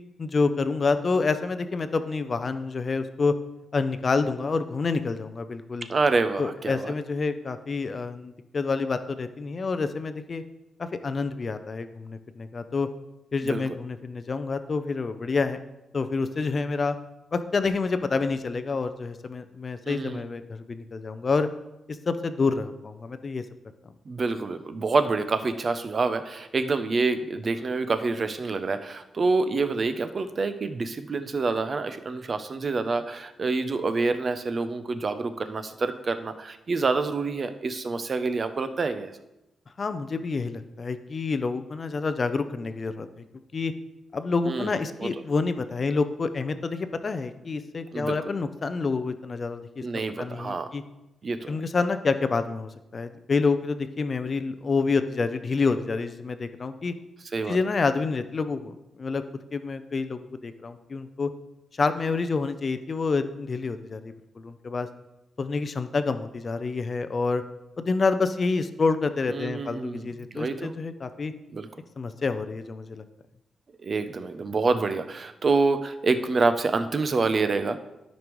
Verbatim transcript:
जो करूँगा तो ऐसे में देखिए मैं तो अपनी वाहन जो है उसको अ, निकाल दूँगा और घूमने निकल जाऊँगा बिल्कुल। अरे वाह! तो क्या ऐसे बात में जो है काफ़ी अ, दिक्कत वाली बात तो रहती नहीं है और ऐसे में देखिए काफ़ी आनंद भी आता है घूमने-फिरने का। तो फिर जब मैं बिल्कुल। घूमने-फिरने जाऊँगा तो फिर बढ़िया है। तो फिर उससे जो है मेरा वक़्त का देखिए मुझे पता भी नहीं चलेगा और जो है समय मैं सही समय में हुँ। घर भी निकल जाऊँगा और इस सब से दूर रह पाऊँगा। मैं तो ये सब करता हूँ। बिल्कुल, बिल्कुल। बहुत बढ़िया, काफ़ी अच्छा सुझाव है। एकदम ये देखने में भी काफ़ी रिफ्रेशिंग लग रहा है। तो ये बताइए कि आपको लगता है कि डिसिप्लिन से ज़्यादा है ना, अश अनुशासन से ज़्यादा अ, ये जो अवेयरनेस है, लोगों को जागरूक करना, सतर्क करना, ये ज़्यादा ज़रूरी है इस समस्या के लिए, आपको लगता है क्या ऐसा? हाँ, मुझे भी यही लगता है कि लोगों को ना ज़्यादा जागरूक करने की ज़रूरत है क्योंकि अब लोगों को ना हुँ, वो इसकी तो वो नहीं पता है, लोग को अहमियत तो देखिए पता है कि इससे क्या हो रहा है, पर बिल्कुल, नुकसान लोगों को इतना ज़्यादा देखिए इसका नहीं पता पता। नहीं है कि हाँ, ये तो है। उनके साथ ना क्या-क्या बाद में हो सकता है। कई लोगों की तो देखिए मेमोरी वो भी होती जा रही है, ढीली होती जा रही है, जैसे मैं देख रहा हूँ कि सही चीज़ें बात ना है। याद भी नहीं रहती लोगों को। मतलब खुद के मैं कई लोगों को देख रहा हूँ कि उनको शार्प मेमोरी जो होनी चाहिए थी, वो ढीली होती जा रही है बिल्कुल। उनके पास सोचने की क्षमता कम होती जा रही है और वो दिन-रात बस यही स्क्रॉल करते रहते हुँ, हैं हुँ, फालतू की चीज़ें, हुँ। तो वही इससे तो, जो है काफ़ी बिल्कुल। एक समस्या हो रही है, जो मुझे लगता है। एकदम, एकदम, बहुत बढ़िया। तो एक मेरा आपसे अंतिम सवाल ये रहेगा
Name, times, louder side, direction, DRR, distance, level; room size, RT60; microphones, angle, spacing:
voice 1, 0.2-3.4 3.7-5.9 6.4-10.4 10.8-12.9 13.3-15.6 15.9-17.0 17.3-21.5 22.1-23.4 39.8-43.1 43.5-43.7 44.1-49.8 50.2-50.8 51.5-56.9 57.5-59.2 59.5-61.3 61.8-64.9 65.4-67.4 67.8-71.3 72.0-73.0, left 4 dB, 35° left, 10 dB, 0.5 m, -28 dB
voice 2, 5.9-6.9 13.4-13.6 19.9-20.3 24.1-39.1 44.5-44.7 45.0-45.1 47.9-48.2 49.8-50.7 51.2-51.6 57.3-57.6 69.3-70.7 71.5-71.7 73.8-77.8, right 3 dB, 35° right, 10 dB, 0.5 m, -27 dB
13.0 x 5.2 x 3.1 m, 0.95 s
wide cardioid pair, 150°, 0 cm